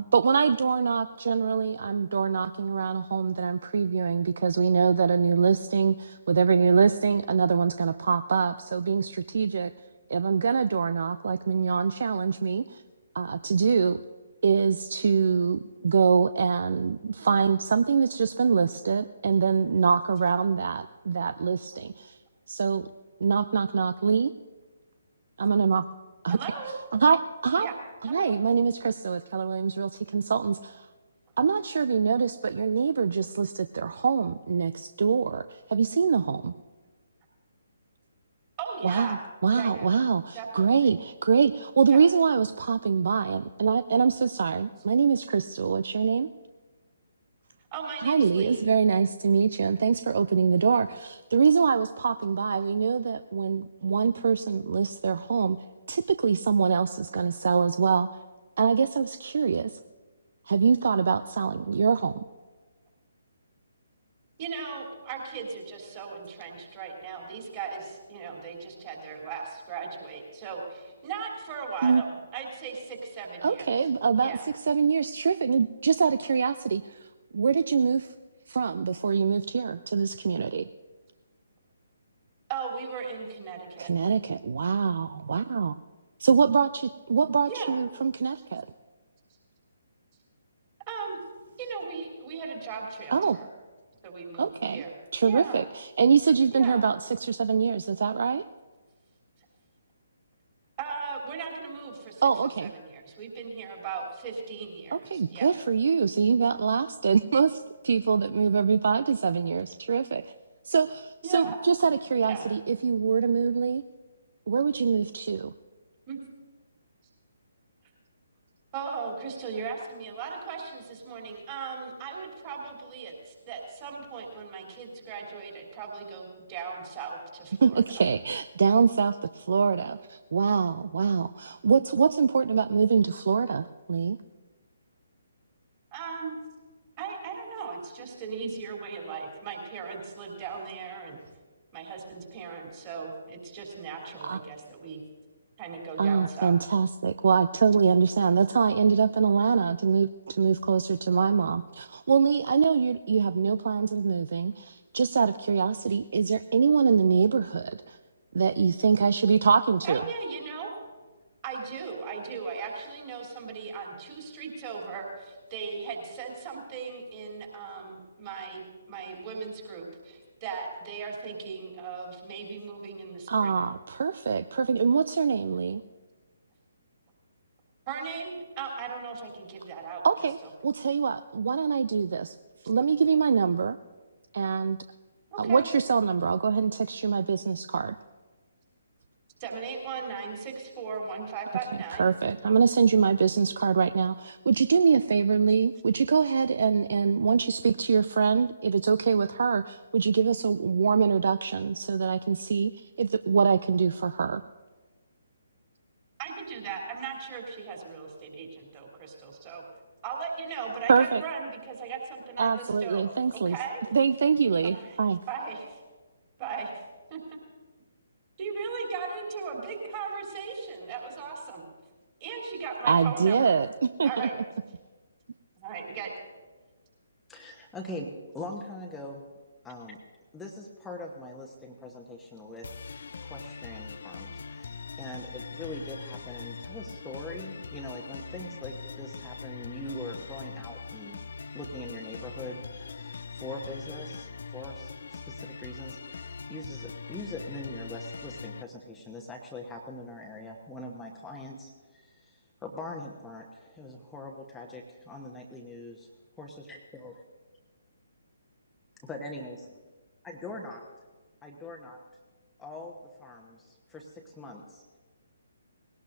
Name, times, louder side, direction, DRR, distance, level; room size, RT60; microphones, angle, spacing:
voice 1, 0.0-9.7 10.1-12.8 13.1-14.0 14.4-22.2 22.5-22.9 23.2-24.3 25.4-25.9 26.2-26.4 26.9-27.7 28.0-30.9 31.4-36.5 38.8-46.3 48.0-55.6 55.9-58.1 58.6-59.8 60.5-62.2 71.8-72.0 73.4-74.4 74.6-77.1 77.3-78.1 78.5-80.7 83.8-85.8 86.2-88.7 93.1-93.4 94.4-94.8 95.1-98.4 102.2-102.7 104.9-110.3 110.6-113.8 114.5-115.5 127.6-134.2 144.2-144.4 146.0-158.0 158.3-160.0 173.3-175.8 180.0-180.4 180.6-182.4 182.7-183.8 184.3-184.8 185.4-188.0 192.0-202.7 203.0-204.4 210.9-211.2 212.4-213.6 213.9-215.2 222.8-224.3, right 6 dB, 55° right, 14 dB, 0.3 m, -24 dB
voice 2, 26.3-26.7 27.6-27.7 28.1-28.3 38.6-39.2 39.5-39.9 40.3-40.9 41.9-42.0 47.7-48.6 64.4-73.7 74.2-74.4 82.5-83.9 87.5-87.7 90.9-91.2 91.6-93.5 94.0-94.9 95.2-95.5 96.5-96.8 100.8-102.3 102.6-105.5 111.2-111.6 112.2-112.5 116.1-116.2 118.7-127.8 135.9-136.4 137.0-141.2 141.7-145.0 145.6-146.5 159.8-160.7 161.4-168.6 168.9-173.5 177.9-180.0 185.3-185.6 189.4-192.1 206.2-209.6 210.0-213.8 214.6-215.0 215.3-215.8 216.4-216.7 217.1-217.2 218.4-221.6 222.2-223.6 224.0-224.4 225.6-226.1, right 5 dB, 30° right, -1 dB, 3.3 m, -37 dB
voice 3, 227.3-228.1 228.3-229.2 229.6-230.0 230.3-232.7 233.2-241.2 241.5-256.1 256.4-257.1 259.0-259.6 260.2-260.8 261.4-262.0 262.6-265.0, left 2 dB, 10° left, 0 dB, 1.1 m, -42 dB
sound 1, 232.6-248.6, left 5 dB, 55° left, 0.5 m, -41 dB
20.0 x 17.5 x 2.6 m, 1.3 s
figure-of-eight pair, 140°, 0 cm